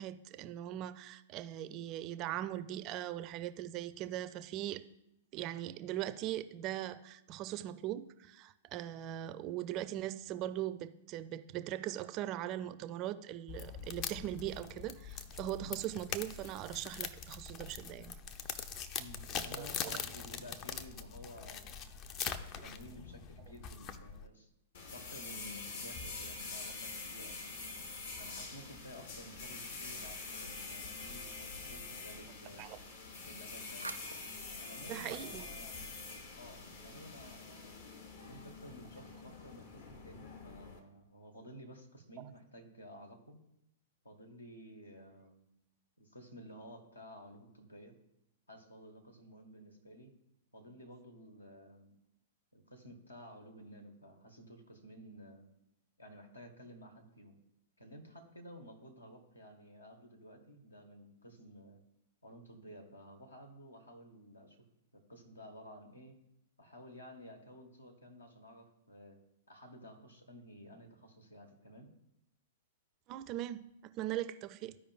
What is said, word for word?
ان هما آه، ي- يدعموا البيئة والحاجات اللي زي كده. ففي يعني دلوقتي ده تخصص مطلوب. آه، ودلوقتي الناس برضو بت بت بتركز اكتر على المؤتمرات ال- اللي بتحمي البيئة وكده. فهو تخصص مطلوب، فانا ارشح لك التخصص ده بشدة يعني. مم. انا برضه من اعتبري ان هو هيفيدني بشكل كبير في ال- خط السياسة والسياحة مثلا في البيئة. يعني حاسس ممكن تلاقي اكتر شغل كتير عن المهندسين والمخططين في مجال ال- الامان او كده. انا ده ممكن حقيقي. غالبا انا اه غالبا انا يعني جيت ادخل شفت خط المهندسين الداخلية، فهو فاضل لي بس قسمين محتاج اعرفه. فاضل لي آه، القسم اللي هو بتاع علوم طبية، حاسس برضه ده قسم مهم بالنسبة لي. فاضل لي برضه ال- القسم بتاع علوم النانو، فحاسس دول قسمين آه، يعني محتاج أتكلم مع حد فيهم. كلمت حد كده والمفروض هروح يعني أقابله دلوقتي، ده من قسم آه، علوم طبية، فهروح أقابله وأحاول أشوف القسم ده عبارة عن إيه، وأحاول يعني أكون صورة كاملة عشان أعرف آه، أحدد هخش أنهي أنهي تخصص يعني. تمام. اه تمام، اتمنى لك التوفيق.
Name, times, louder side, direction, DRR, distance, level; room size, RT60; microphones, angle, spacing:
voice 1, 0.0-4.8 5.3-18.2 19.6-19.9 32.6-32.8 34.9-35.5 73.1-74.8, right 13 dB, 35° right, 13 dB, 0.4 m, -40 dB
sound 1, 13.5-24.3, left 7 dB, 35° left, 0.5 m, -43 dB
voice 2, 19.0-21.7 22.3-24.5 24.9-27.7 28.2-32.7 33.2-34.0 34.6-36.0 36.4-37.5 38.1-43.4 44.0-45.5 46.0-48.0 48.5-50.1 50.5-52.0 52.5-55.5 56.0-57.4 57.8-61.8 62.2-64.6 64.9-66.2 66.6-69.2 69.5-71.9, equal, 80° left, 4 dB, 1.2 m, -53 dB
metro under construction, 24.7-40.8, left 4 dB, 55° left, 1.1 m, -46 dB
sound 2, 33.2-36.3, right 2 dB, 90° right, 0.5 m, -54 dB
13.5 x 5.0 x 2.3 m, 0.83 s
figure-of-eight pair, 105°, 0 cm